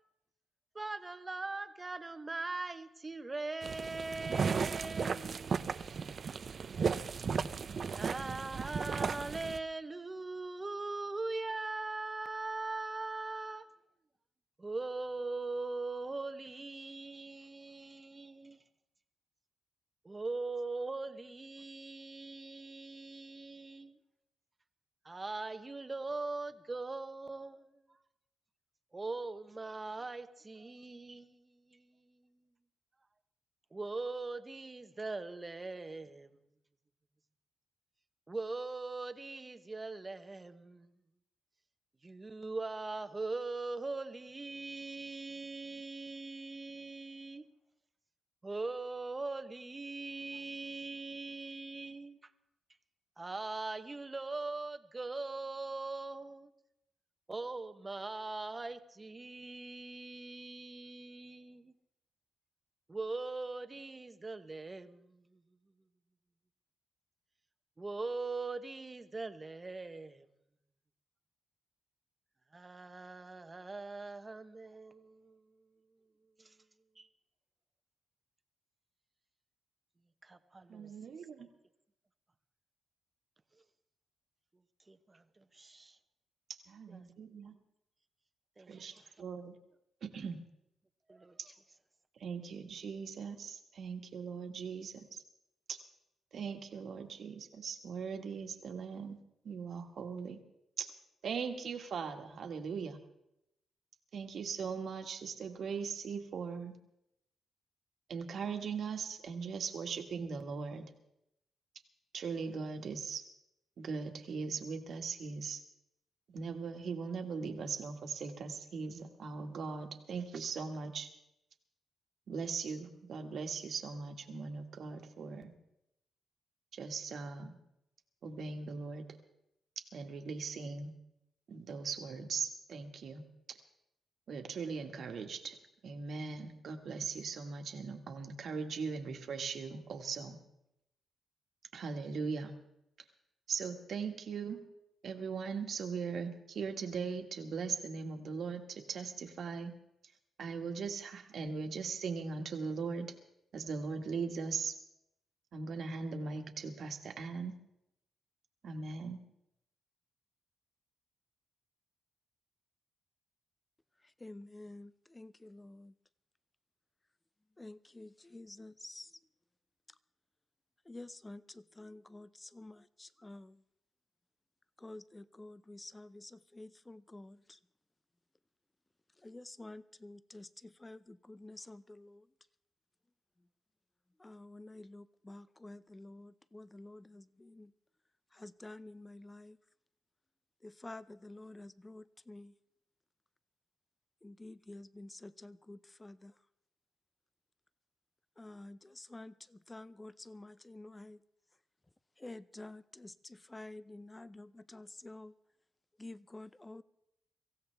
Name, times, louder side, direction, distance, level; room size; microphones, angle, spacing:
voice 1, 0.7-5.7 8.0-13.7 14.6-18.6 20.0-24.0 25.0-28.0 28.9-32.2 33.7-36.4 38.3-40.9 42.0-47.4 48.4-52.2 53.2-56.5 57.3-61.7 62.9-65.4 67.8-70.3 72.5-75.5 76.4-76.6 77.0-77.1 80.2-80.9 84.9-86.0 86.9-87.0 88.6-89.3 91.1-91.4, right 3 dB, 25° right, 1.0 m, -41 dB
sound 1, 3.6-9.6, right 6 dB, 50° right, 0.6 m, -35 dB
voice 2, 80.7-81.5 86.5-87.5 88.7-88.9 89.2-89.6 90.0-90.4 91.4-91.5 92.2-95.2 95.7-95.8 96.3-99.2 99.4-100.4 100.8-100.9 101.2-103.0 104.1-106.8 108.1-110.9 112.1-113.3 113.8-115.6 116.3-121.1 122.3-125.5 126.7-127.6 128.2-129.1 129.9-130.9 131.5-133.6 134.3-135.6 135.8-140.4 141.7-142.5 143.5-144.6 145.0-149.7 150.4-153.1 153.5-154.8 155.5-157.6 158.6-159.2, right 5 dB, 65° right, 1.8 m, -39 dB
voice 3, 164.2-165.9 167.6-169.1 170.9-173.6 174.8-177.6 179.2-182.3 184.2-187.7 188.3-189.6 190.6-192.5 194.2-196.3 198.4-201.2 202.2-205.3 206.0-206.8, left 2 dB, 15° left, 0.6 m, -50 dB
24.0 x 15.5 x 3.5 m
cardioid pair, 95°, 0 cm